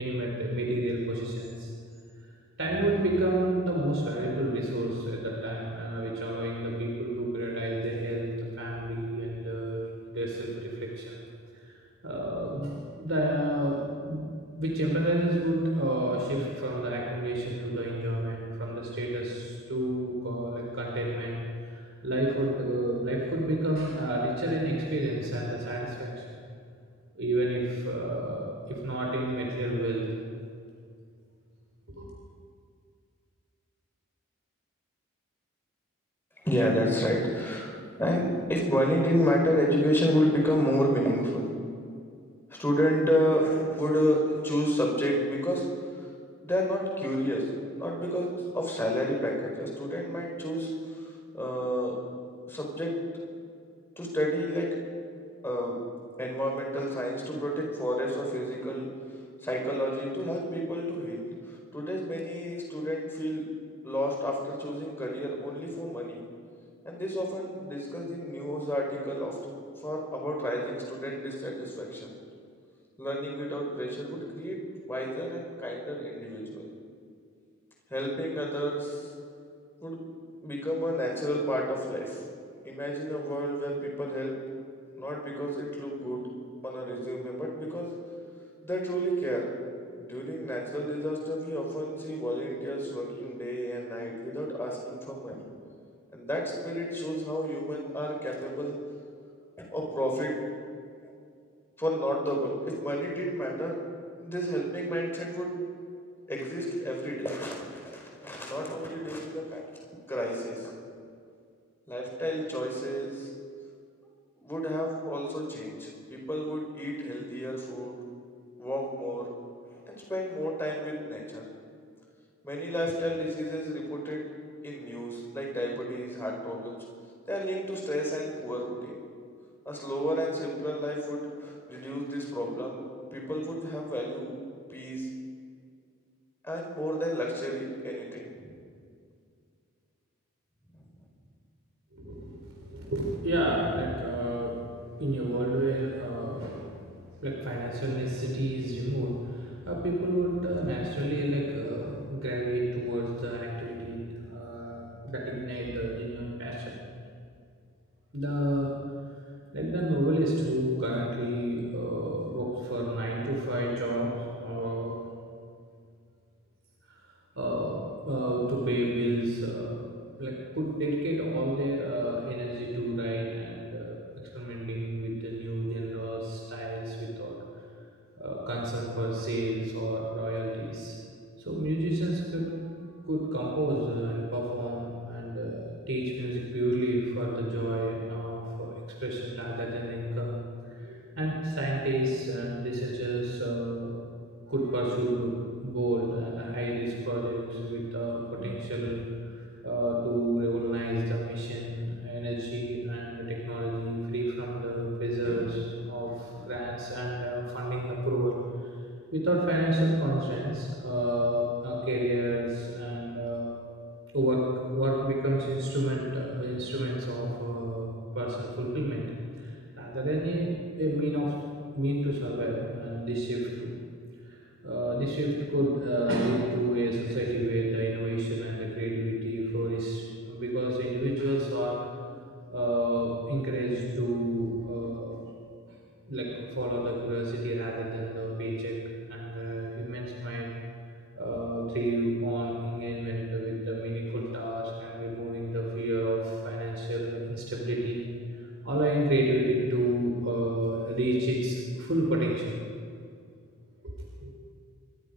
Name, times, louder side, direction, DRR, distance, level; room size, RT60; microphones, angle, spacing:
voice 1, 0.0-1.7 2.6-9.8 10.1-11.2 11.5-14.3 14.6-26.4 27.1-30.0 31.9-32.1 141.9-144.7 145.0-146.7 147.2-156.8 158.1-158.7 159.5-165.0 166.9-169.8 170.2-174.0 174.3-177.3 178.2-181.0 181.4-190.4 190.7-194.1 194.5-208.4 208.6-208.8 209.1-213.5 214.1-214.5 214.7-219.1 219.3-221.3 221.7-223.7 224.2-231.8 232.0-232.2 232.5-235.2 235.7-235.8 236.1-238.8 239.1-240.5 241.2-252.6 254.2-254.3, right 1 dB, 60° right, -1 dB, 3.8 m, -30 dB
voice 2, 36.4-38.2 38.5-41.5 42.5-45.6 45.9-46.1 46.4-51.9 52.5-52.9 54.0-54.7 55.4-55.8 56.2-58.9 59.4-63.4 63.8-66.2 66.8-69.4 69.8-72.1 73.0-74.6 74.9-76.7 77.9-79.1 79.8-80.0 80.4-82.2 82.6-84.3 84.9-86.2 86.6-87.9 88.6-89.5 90.1-95.4 96.1-98.8 99.6-100.4 101.8-103.8 104.2-105.5 106.3-109.6 110.1-110.7 111.9-113.3 114.4-118.0 118.6-119.3 119.9-121.4 122.4-124.2 124.6-126.8 127.3-129.0 129.6-132.8 133.1-134.3 134.7-135.1 136.4-138.5 140.7-140.8, equal, 10° left, -1 dB, 5.0 m, -31 dB
28.5 x 24.0 x 5.3 m, 2.2 s
head